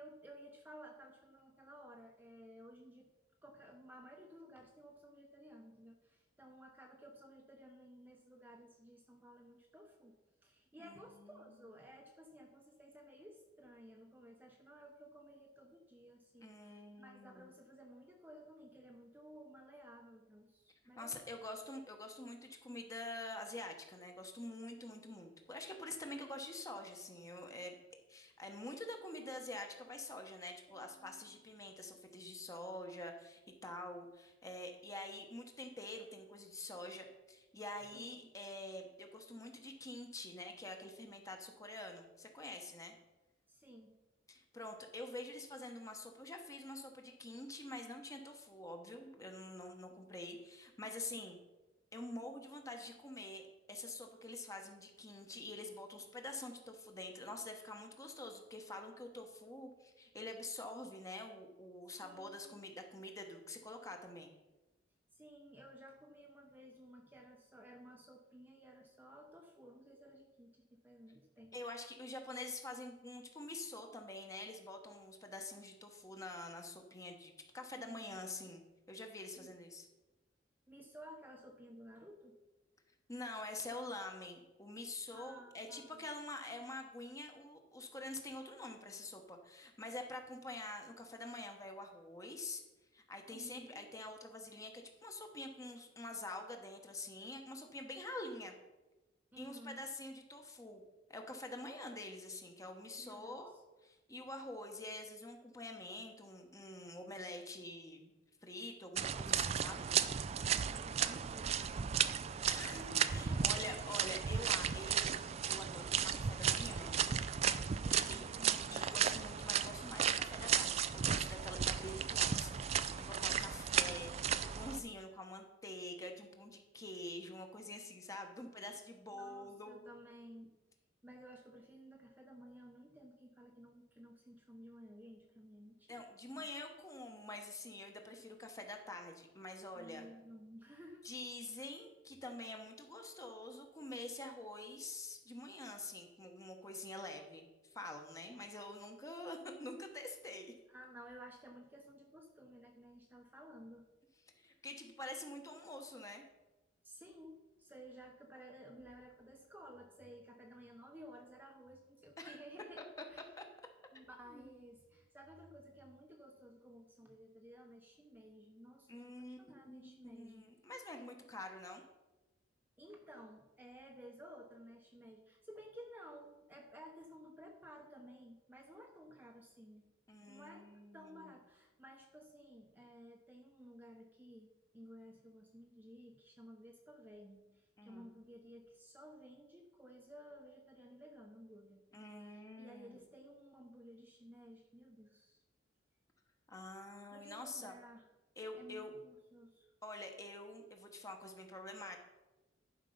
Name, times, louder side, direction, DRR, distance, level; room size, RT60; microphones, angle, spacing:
voice 1, 0.0-3.1 3.4-21.2 30.7-31.4 37.8-38.3 43.5-44.0 62.0-62.6 65.1-71.5 77.7-78.2 79.4-79.5 80.7-82.4 85.1-86.0 93.3-93.8 99.3-99.9 103.0-103.4 110.4-112.3 112.6-113.8 117.8-118.6 129.1-130.5 131.0-136.0 136.4-136.5 139.7-141.1 150.7-153.9 156.8-162.8 163.1-163.2 163.9-170.5 170.9-171.0 172.8-179.9 180.3-191.8 192.3-195.4 197.1-198.1 198.6-199.7, equal, 10° right, 2 dB, 0.8 m, -56 dB
voice 2, 10.8-11.7 16.4-17.5 21.0-27.8 28.1-43.0 44.3-51.4 51.9-64.3 71.5-78.6 78.9-79.9 83.1-92.6 92.9-98.5 99.4-100.8 101.1-103.5 103.8-108.1 108.4-109.9 112.4-115.2 115.4-117.0 117.9-118.2 118.7-129.8 135.9-140.1 141.0-150.5 154.4-156.2 162.2-162.4 163.4-163.5 163.9-164.5 168.9-171.8 180.1-181.3 187.8-188.1 191.9-193.0 196.5-197.7 198.4-198.9 199.8-202.0, left 2 dB, 20° left, 4 dB, 1.0 m, -47 dB
Footsteps Puddles C, 109.0-124.8, right 8 dB, 35° right, 0.3 m, -35 dB
11.0 x 5.3 x 5.4 m, 1.1 s
head